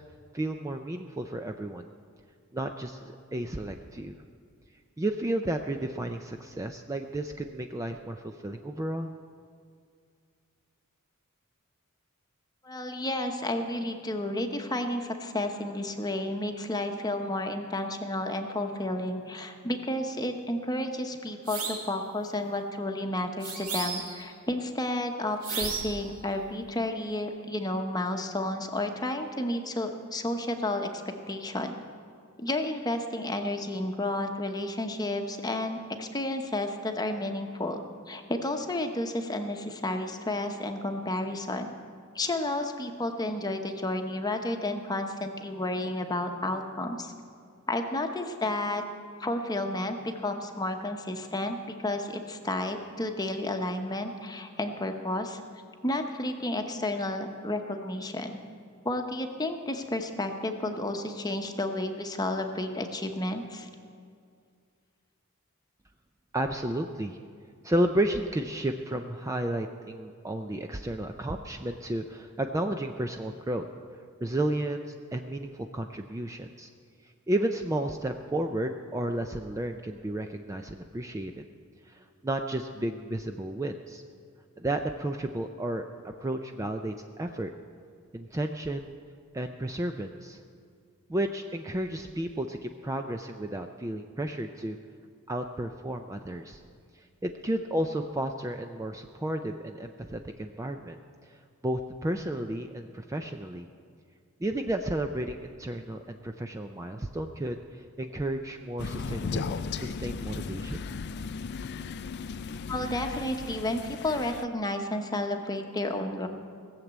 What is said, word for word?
feel more meaningful for everyone, not just a select few. You feel that redefining success like this could make life more fulfilling overall? Well, yes, I really do. Redefining success in this way makes life feel more intentional and fulfilling because it encourages people to focus on what truly matters to them instead of chasing arbitrary, you know, milestones or trying to meet so- societal expectation. You're investing energy in growth, relationships, and experiences that are meaningful. It also reduces unnecessary stress and comparison, which allows people to enjoy the journey rather than constantly worrying about outcomes. I've noticed that fulfillment becomes more consistent because it's tied to daily alignment and purpose, not fleeting external recognition. Well, do you think this perspective could also change the way we celebrate achievements? Absolutely. Celebration could shift from highlighting only external accomplishment to acknowledging personal growth, resilience, and meaningful contributions. Even small step forward or lesson learned can be recognized and appreciated, not just big visible wins. That approachable or approach validates effort, intention, and perseverance, which encourages people to keep progressing without feeling pressured to outperform others. It could also foster a more supportive and empathetic environment, both personally and professionally. Do you think that celebrating internal and professional milestone could encourage more sustainable mo- sustained motivation? Well, definitely, when people recognize and celebrate their own growth,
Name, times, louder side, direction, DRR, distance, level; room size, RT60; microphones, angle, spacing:
voice 1, 0.3-1.8 2.5-4.1 5.0-9.1 66.3-67.2 67.6-73.7 74.2-76.7 77.0-81.4 81.9-84.0 84.6-87.5 88.1-88.9 89.3-90.4 91.1-94.8 95.3-96.6 96.9-101.0 101.2-101.4 101.6-103.7 104.4-110.8, right 1 dB, 15° right, 5 dB, 0.4 m, -32 dB
voice 2, 12.6-31.8 32.4-41.7 42.1-47.1 47.7-48.8 49.2-55.4 55.8-58.4 58.8-63.7 112.7-116.3, left 1 dB, 20° left, 5 dB, 0.9 m, -31 dB
sound 1, 21.5-21.9 23.4-24.2 25.4-26.0, right 5 dB, 85° right, 2.0 m, -34 dB
Crow, 108.8-114.4, left 5 dB, 50° left, 0.4 m, -36 dB
17.5 x 7.4 x 8.0 m, 2.2 s
head